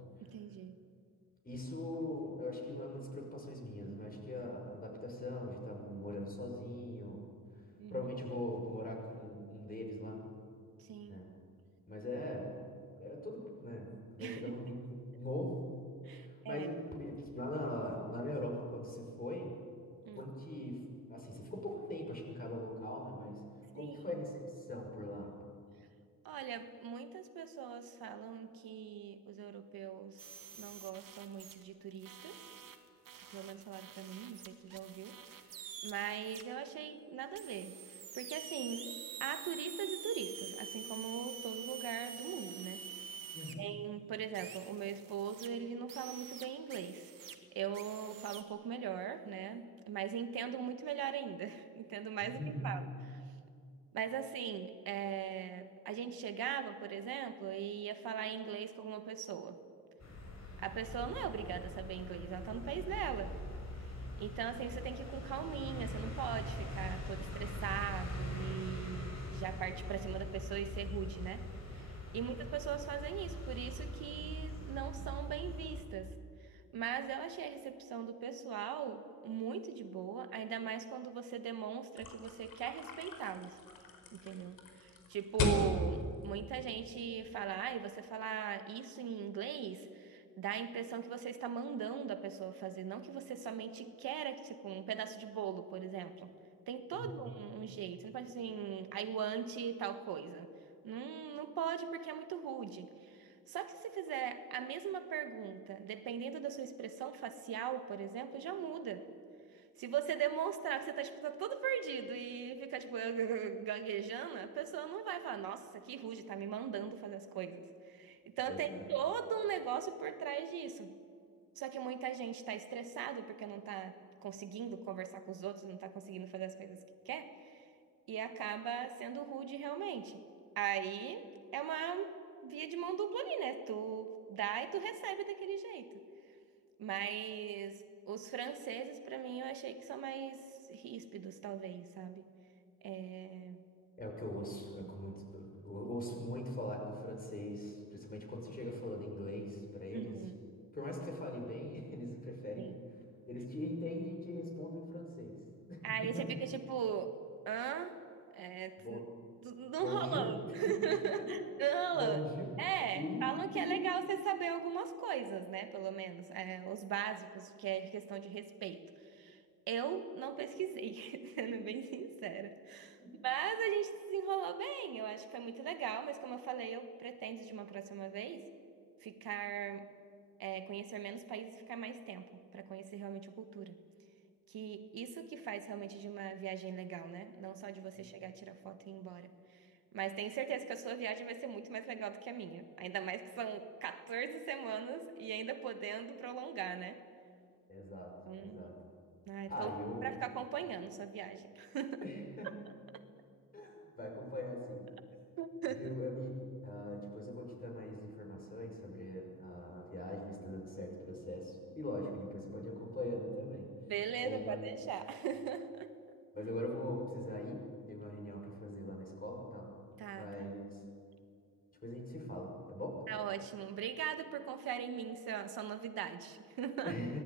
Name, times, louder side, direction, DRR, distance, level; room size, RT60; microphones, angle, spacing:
voice 1, 0.3-0.8 7.8-7.9 10.8-11.2 14.2-14.6 16.0-16.7 20.0-20.2 23.7-24.0 26.2-32.4 33.3-35.2 35.8-37.8 38.1-38.9 39.2-42.9 43.6-53.2 53.9-59.6 60.6-63.3 64.2-71.5 71.7-76.1 76.4-83.6 84.1-96.3 96.7-100.5 100.8-109.1 109.8-121.0 121.5-127.6 128.1-130.2 130.6-132.1 132.4-135.9 136.8-142.3 142.8-143.6 144.8-144.9 149.9-150.4 152.6-152.8 155.8-157.2 157.5-158.0 158.3-159.0 159.4-162.2 162.6-169.4 169.7-173.0 173.2-178.5 179.0-179.9 180.4-183.8 184.5-189.3 189.9-197.0 198.3-198.7 199.3-199.7 200.0-202.1 205.4-206.0 213.9-215.9 220.0-220.3 220.8-220.9 223.1-227.0, right 9 dB, 85° right, 8 dB, 1.7 m, -40 dB
voice 2, 1.4-7.2 7.9-10.3 11.1-11.3 11.9-12.5 13.0-13.9 14.2-14.8 15.1-15.6 16.1-19.5 20.2-20.8 21.1-23.4 23.7-25.3 43.3-43.7 52.2-52.7 72.1-72.3 96.9-97.2 118.5-118.8 144.0-150.2 150.7-152.7 153.3-155.4 155.7-156.4 158.8-159.1 159.8-160.3 160.6-160.7 161.1-161.4 161.9-162.5 162.9-163.2 163.5-163.8 173.0-173.1 187.9-188.0 197.7-198.7 199.5-200.1 202.0-202.5 203.5-204.9 205.8-213.7 214.2-214.6 216.3-219.7 220.1-220.8 221.8-223.0 226.8-227.2, left 1 dB, 25° left, 1 dB, 6.2 m, -41 dB
sound 1, 30.2-31.6 32.0-36.4 37.3-43.5 44.3-45.5 45.9-47.4 47.7-48.4, right 9 dB, 65° right, 2.2 m, -48 dB
sound 2, 60.0-75.8, left 1 dB, 50° left, 6.5 m, -43 dB
sound 3, 82.0-87.3, left 3 dB, 80° left, 4.8 m, -38 dB
24.5 x 19.0 x 9.7 m, 2.2 s
cardioid pair, 135°, 35 cm